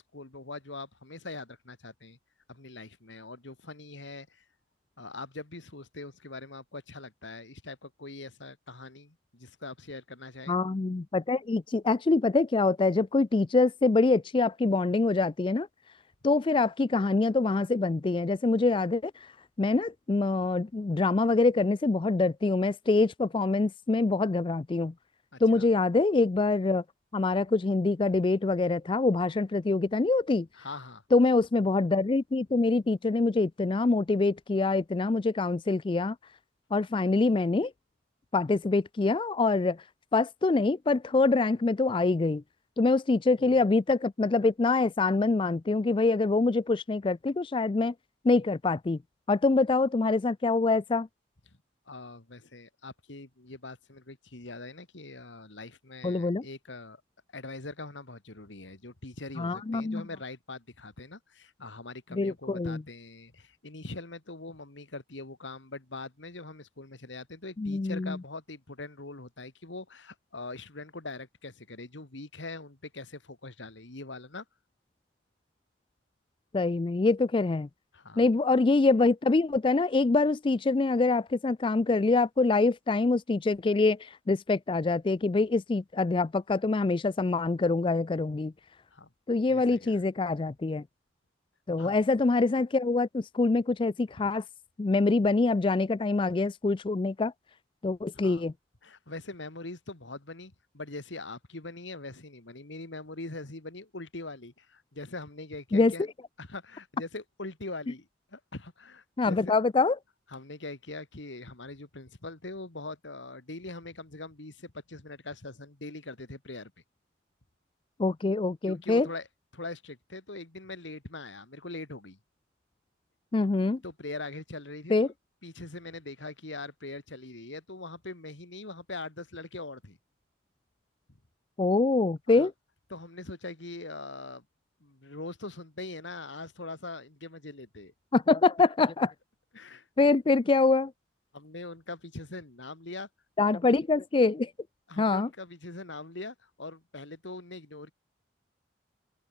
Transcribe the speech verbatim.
School में हुआ जो आप हमेशा याद रखना चाहते हैं अपनी लाइफ में, और जो फनी है, अ, आप जब भी सोचते हैं उसके बारे में आपको अच्छा लगता है, इस टाइप का कोई ऐसा कहानी जिसका आप शेयर करना चाहें? हाँ, पता है एक चीज एक्चुअली, पता है क्या होता है, जब कोई टीचर्स से बड़ी अच्छी आपकी बॉन्डिंग हो जाती है ना, तो फिर आपकी कहानियां तो वहां से बनती हैं। जैसे मुझे याद है, मैं ना ड्रामा वगैरह करने से बहुत डरती हूँ, मैं स्टेज परफॉर्मेंस में बहुत घबराती हूँ। तो अच्छा। मुझे याद है एक बार अ, हमारा कुछ हिंदी का डिबेट वगैरह था, वो भाषण प्रतियोगिता नहीं होती, हाँ हाँ। तो मैं उसमें बहुत डर रही थी। तो मेरी टीचर ने मुझे इतना मोटिवेट किया, इतना मुझे काउंसिल किया, और फाइनली मैंने पार्टिसिपेट किया, और फर्स्ट तो नहीं पर थर्ड रैंक में तो आ ही गई। तो मैं उस टीचर के लिए अभी तक मतलब इतना एहसानमंद मानती हूँ कि भाई अगर वो मुझे पुश नहीं करती तो शायद मैं नहीं कर पाती। और तुम बताओ, तुम्हारे साथ क्या हुआ ऐसा? अ, वैसे आपकी ये बात से मेरे को एक चीज याद आई ना कि लाइफ बोलो में बोलो। एक एडवाइजर का होना बहुत जरूरी है, जो टीचर ही हो सकते हैं, जो हमें हाँ, राइट पाथ दिखाते हैं ना, अ, हमारी कमियों को बिल्कुल। बताते हैं। इनिशियल में तो वो मम्मी करती है वो काम, बट बाद में जब हम स्कूल में चले जाते हैं तो एक टीचर का हम्म। बहुत इंपॉर्टेंट रोल होता है कि वो स्टूडेंट को डायरेक्ट कैसे करे, जो वीक है उन पे कैसे फोकस डाले, ये वाला ना। सही में ये तो खैर है। हाँ। नहीं वो- और ये ये वही तभी होता है ना, एक बार उस टीचर ने अगर आपके साथ काम कर लिया, आपको लाइफ टाइम उस टीचर के लिए रिस्पेक्ट आ जाती है कि भाई इस टी- अध्यापक का तो मैं हमेशा सम्मान करूंगा या करूंगी। हाँ, तो ये ये वाली सही है। चीजें कहा जाती है। तो हाँ। ऐसा तुम्हारे साथ क्या हुआ, तो स्कूल में कुछ ऐसी खास मेमोरी बनी? अब जाने का टाइम आ गया है स्कूल छोड़ने का, तो हाँ, इसलिए। वैसे मेमोरीज तो बहुत बनी, बट जैसी आपकी बनी है वैसी नहीं बनी। मेरी मेमोरीज ऐसी बनी उल्टी वाली। जैसे हमने क्या क्या किया, जैसे? जैसे उल्टी वाली। हाँ, जैसे बताओ बताओ। हमने क्या किया कि हमारे जो प्रिंसिपल थे वो बहुत डेली हमें कम से कम बीस से पच्चीस मिनट का सेशन डेली करते थे प्रेयर पे। ओके ओके, क्योंकि वो फिर? थोड़ा थोड़ा स्ट्रिक्ट थे। तो एक दिन मैं लेट में आया, मेरे को लेट हो गई। हम्म हम्म, तो प्रेयर आगे चल रही थी, तो फिर? पीछे से मैंने देखा कि यार प्रेयर चली रही है, तो वहां पे मैं ही नहीं, वहां पे आठ दस लड़के और थे। ओ, हाँ। फिर? तो हमने सोचा कि अ, रोज तो सुनते ही है ना, आज थोड़ा सा इनके मजे लेते। फिर फिर क्या हुआ? हमने उनका पीछे से नाम लिया। डांट पड़ी कस के? हमने हाँ। उनका पीछे से नाम लिया, और पहले तो उनने इग्नोर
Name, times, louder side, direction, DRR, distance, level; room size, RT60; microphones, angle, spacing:
voice 1, 0.0-2.2 2.5-4.4 5.0-10.6 25.3-25.7 30.5-31.0 43.4-43.6 51.9-57.0 57.3-74.5 77.9-78.3 88.9-89.1 89.5-90.0 91.8-92.0 94.2-94.3 98.1-98.5 98.8-106.1 106.4-109.5 110.3-116.7 118.6-119.3 119.5-122.2 123.8-125.1 125.4-130.0 132.3-132.5 132.9-134.4 134.8-137.9 139.5-139.9 141.3-143.1 144.9-147.9, left 3 dB, 80° left, 2.2 m, -42 dB
voice 2, 10.5-15.7 16.2-19.1 19.6-24.9 25.4-26.8 27.1-30.5 31.1-36.1 36.7-37.7 38.3-39.8 40.1-42.4 42.8-47.9 48.3-49.0 49.3-51.1 56.0-56.4 59.4-60.0 62.1-62.8 67.6-68.2 76.5-77.7 78.2-88.5 89.3-90.8 91.7-94.4 94.8-97.3 97.8-98.5 105.7-105.9 109.2-110.0 118.0-119.1 123.3-123.8 124.9-125.1 131.6-132.5 138.1-139.1 140.0-140.9 143.4-144.5 145.0-145.3, left 3 dB, 25° left, 0.4 m, -25 dB
open air
head